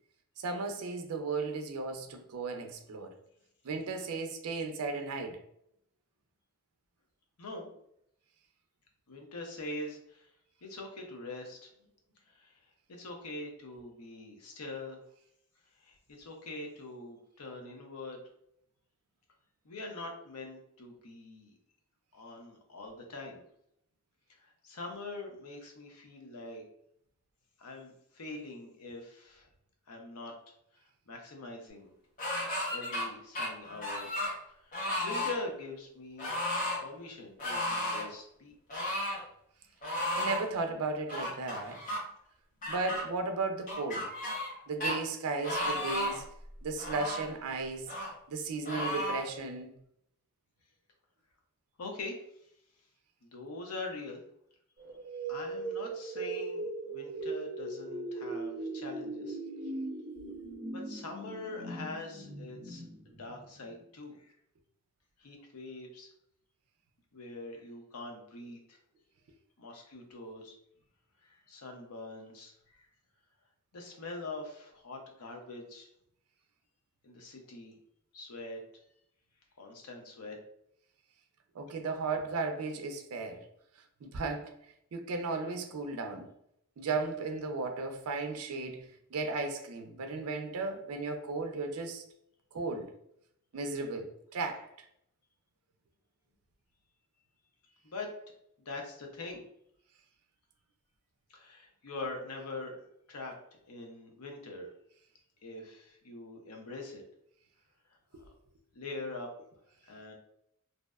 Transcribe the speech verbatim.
Summer says the world is yours to go and explore. Winter says stay inside and hide. No, winter says it's okay to rest, it's okay to be still, it's okay to turn inward. We are not meant to be on all the time. Summer makes me feel like I'm failing if I'm not maximizing every sunny hours. Winter gives me permission to just be. I never thought about it like that. But what about the cold? The grey skies for days, the slush and ice, the seasonal depression. Okay, those are real. I'm not saying winter doesn't have challenges, but summer has its dark side too. Heat waves where you can't breathe, mosquitoes, sunburns, the smell of hot garbage in the city, sweat, constant sweat. Okay, the hot garbage is fair, but you can always cool down. Jump in the water, find shade, get ice cream. But in winter, when you're cold, you're just cold, miserable, trapped. But that's the thing. You're never trapped in winter if you embrace it. Layer up and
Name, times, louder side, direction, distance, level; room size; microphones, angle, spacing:
voice 1, 0.4-3.1 3.6-5.4 40.2-41.8 42.7-44.1 44.7-46.2 46.6-47.9 48.3-49.7 81.6-83.4 84.0-84.5 84.9-86.3 86.8-92.0 92.5-92.9 93.5-94.1 94.3-94.7, right 3 dB, 75° right, 0.4 m, -35 dB
voice 2, 7.4-7.7 9.1-10.3 10.6-11.7 12.3-12.6 12.9-15.0 15.7-18.2 19.6-21.5 22.1-23.4 24.4-26.6 27.6-29.5 29.9-30.3 30.7-31.9 32.7-34.1 34.5-36.4 36.8-38.5 51.8-52.2 53.2-54.2 55.3-59.4 60.7-64.4 65.2-66.1 67.1-68.8 69.6-70.5 71.2-72.9 73.7-75.9 77.0-77.8 78.1-78.6 79.6-80.4 97.8-98.1 98.7-99.4 101.3-102.8 103.1-103.3 103.7-104.7 105.4-107.0 108.7-109.3 109.8-110.1, left 2 dB, 85° left, 0.6 m, -43 dB
sound 1, 32.2-33.1 33.3-34.4 34.7-35.3 36.2-36.8 37.4-38.1 38.7-39.2 39.8-40.4 41.1-42.0 42.6-43.0 43.7-44.5 44.8-45.0 45.4-46.2 46.8-47.3 47.9-48.1 48.7-49.2, left 1 dB, 40° left, 0.8 m, -34 dB
sound 2, 54.8-63.7, right 3 dB, 45° right, 0.7 m, -39 dB
2.6 x 2.1 x 2.3 m
head